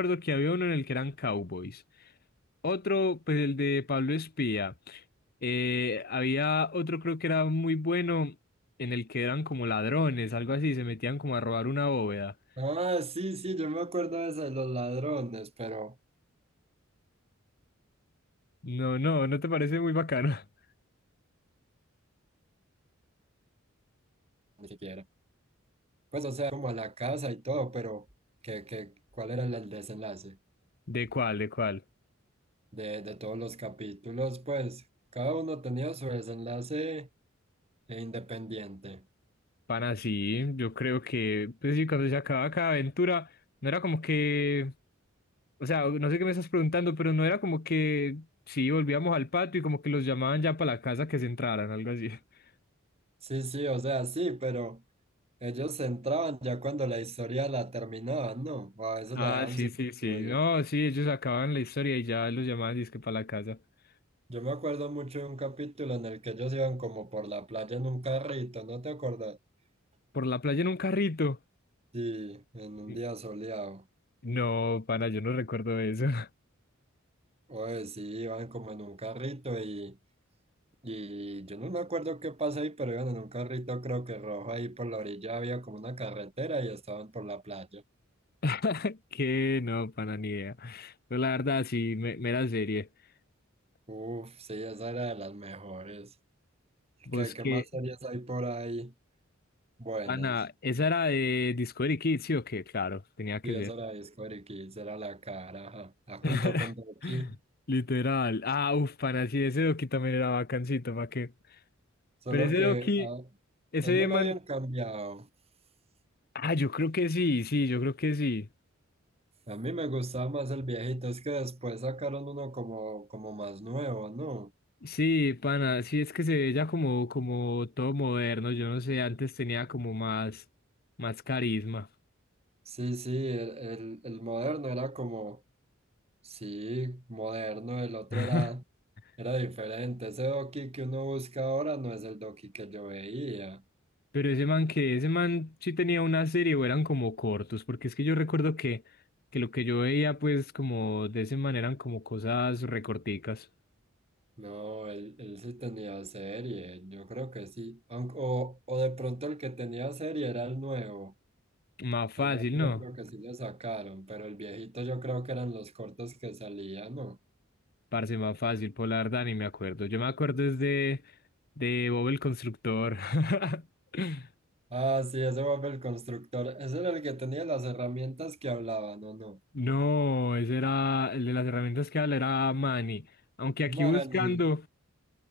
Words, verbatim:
recuerdo que había uno en el que eran cowboys. Otro, pues el de Pablo Espía. Eh, había otro, creo que era muy bueno, en el que eran como ladrones, algo así, se metían como a robar una bóveda. Ah, sí, sí, yo me acuerdo de ese de los ladrones, pero No, no, ¿no te parece muy bacano? ni siquiera. Pues, o sea, como a la casa y todo, pero ¿qué, qué, cuál era el desenlace ¿De cuál, de cuál? de, de todos los capítulos? Pues, cada uno tenía su desenlace e independiente. Pana, sí, yo creo que, pues sí, cuando se acababa cada aventura, no era como que, o sea, no sé qué me estás preguntando, pero no era como que, sí, volvíamos al patio y como que los llamaban ya para la casa que se entraran, algo así. Sí, sí, o sea, sí, pero ellos se entraban ya cuando la historia la terminaban, ¿no? O a veces la Ah, dejaban sí, sin sí, sí, concluir. no, sí, ellos acababan la historia y ya los llamaban disque para la casa. Yo me acuerdo mucho de un capítulo en el que ellos iban como por la playa en un carrito, ¿no te acuerdas? Por la playa en un carrito. Sí, en un día soleado. No, pana, yo no recuerdo eso. Oye, sí, iban como en un carrito y, y yo no me acuerdo qué pasa ahí, pero iban en un carrito creo que rojo ahí por la orilla había como una carretera y estaban por la playa. Que no, pana, ni idea. Pero la verdad, sí, me, mera serie. Uf, sí, esa era de las mejores. ¿Qué, Pues qué más que, series hay por ahí? Buenas. pana, esa era de Discovery Kids, sí o qué, claro, tenía que Y esa ser. era Discovery Kids, era la cara, ajá. A junto con Doki. Literal. Ah, uff, pana, sí, ese Doki también era bacancito, ¿para qué? Pero Solo ese que Doki, a, ese él no de lo habían man. cambiado. Ah, yo creo que sí, sí, yo creo que sí. A mí me gustaba más el viejito, es que después sacaron uno como, como más nuevo, ¿no? Sí, pana, sí, es que se ve ya como, como todo moderno, yo no sé, antes tenía como más, más carisma. Sí, sí, el, el, el moderno era como, sí, moderno, el otro era, era diferente. Ese Doki que uno busca ahora no es el Doki que yo veía. Pero ese man que, ese man sí tenía una serie o eran como cortos, porque es que yo recuerdo que, que lo que yo veía pues como de ese man eran como cosas recorticas. No, él, él sí tenía serie, yo creo que sí. Aunque- o, o de pronto el que tenía serie era el nuevo. Más El nuevo fácil, yo ¿no? creo que sí le sacaron, pero el viejito yo creo que eran los cortos que salían, ¿no? Parce, más fácil, por la verdad ni me acuerdo. Yo me acuerdo es de, de Bob el Constructor. Ah, sí, ese Bob el Constructor. Ese era el que tenía las herramientas que hablaban, ¿o no? No, ese era el de las herramientas que habla, era Manny. Aunque aquí Manny. buscando.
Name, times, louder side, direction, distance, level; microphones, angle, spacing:
voice 1, 0.0-1.8 2.6-5.0 5.4-8.3 8.8-12.3 18.6-20.4 30.9-31.8 39.7-43.3 43.6-44.7 45.6-52.2 59.1-63.6 70.1-71.4 72.9-73.0 74.2-76.3 88.4-92.9 97.1-97.6 100.1-103.7 106.2-106.7 107.0-107.3 107.7-111.3 112.3-113.1 113.7-114.4 116.3-118.5 124.8-130.4 131.0-131.9 138.1-138.5 144.1-148.8 149.3-153.5 161.8-162.8 167.9-171.0 171.6-173.6 173.9-174.3 179.5-183.1 183.4-184.6, left 3 dB, 50° left, 1.0 m, -29 dB
voice 2, 12.6-16.0 24.6-25.1 26.1-28.1 28.4-30.4 32.7-34.8 35.1-37.1 37.9-39.0 53.2-54.8 55.4-59.7 60.0-60.4 64.3-69.4 71.9-73.8 77.5-80.0 80.8-87.8 93.9-96.1 97.1-98.9 99.8-100.4 103.4-107.4 112.3-113.2 113.8-115.3 119.5-124.5 132.7-135.4 136.2-138.6 139.2-143.6 154.4-161.1 162.2-167.2 174.7-179.4 183.7-184.4, right 2 dB, 30° right, 2.3 m, -35 dB
head